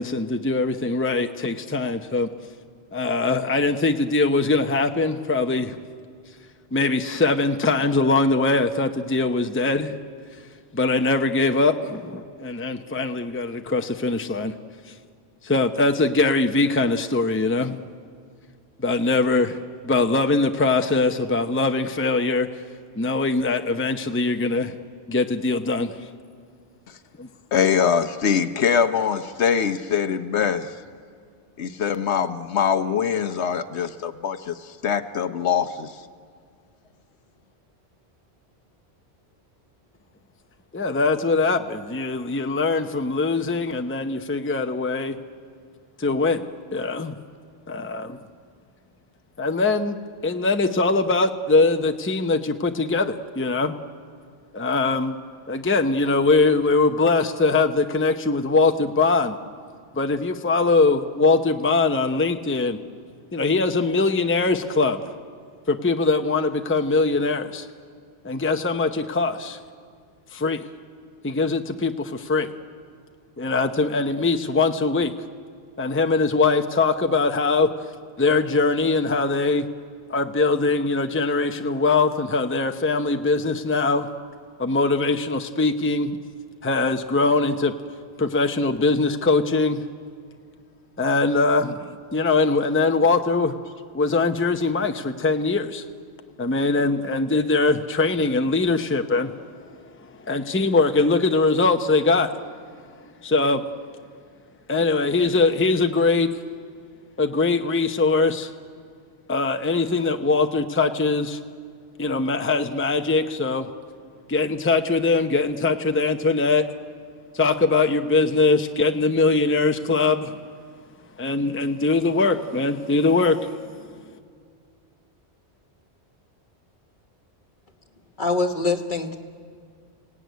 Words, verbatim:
and to do everything right takes time. So uh, I didn't think the deal was going to happen. Probably maybe seven times along the way, I thought the deal was dead, but I never gave up. And then finally we got it across the finish line. So that's a Gary Vee kind of story, you know, about never, about loving the process, about loving failure, knowing that eventually you're going to get the deal done. Hey, uh, Steve, Kev on stage said it best. He said, my my wins are just a bunch of stacked up losses. Yeah, that's what happens. You you learn from losing, and then you figure out a way to win, you know? Um, and then and then it's all about the, the team that you put together, you know? Um, Again, you know, we we were blessed to have the connection with Walter Bond. But if you follow Walter Bond on LinkedIn, you know, he has a millionaires club for people that want to become millionaires. And guess how much it costs? Free. He gives it to people for free. You know, to, and he meets once a week. And him and his wife talk about how their journey and how they are building, you know, generational wealth, and how their family business now of motivational speaking has grown into professional business coaching. And, uh, you know, and, and then Walter was on Jersey Mike's for ten years. I mean, and, and did their training and leadership and, and teamwork, and look at the results they got. So anyway, he's a, he's a great, a great resource. Uh, anything that Walter touches, you know, has magic. So get in touch with him, get in touch with Antoinette, talk about your business, get in the Millionaires Club, and, and do the work, man, do the work. I was listening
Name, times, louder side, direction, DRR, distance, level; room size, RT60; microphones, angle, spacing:
voice 1, 0.0-2.3 2.9-5.8 6.7-9.9 10.7-14.5 15.4-17.8 18.8-19.6 19.8-22.5 22.9-24.8 25.1-25.9 27.2-27.3 40.7-45.2 46.0-46.4 46.7-47.1 47.7-48.2 49.4-50.0 50.2-53.7 54.5-55.2 55.5-59.4 59.9-62.8 63.3-65.0 65.7-67.7 68.2-69.6 70.3-70.6 71.2-72.5 73.4-75.1 75.8-77.7 78.2-79.7 80.1-84.1 84.6-86.1 86.6-87.7 88.2-89.8 91.0-93.5 93.9-95.8 96.4-99.3 100.0-102.3 103.2-103.6 104.7-106.4 107.2-108.5 109.3-111.4 112.0-113.7 114.3-116.6 117.3-120.3 121.2-123.5, left 3 dB, 15° left, 6 dB, 0.8 m, -22 dB
voice 2, 27.5-30.7 31.6-35.9, left 7 dB, 80° left, 10 dB, 1.1 m, -23 dB
voice 3, 128.2-129.2, left 3 dB, 45° left, 5 dB, 1.6 m, -24 dB
29.5 x 17.5 x 9.3 m, 2.1 s
omnidirectional pair, 1.1 m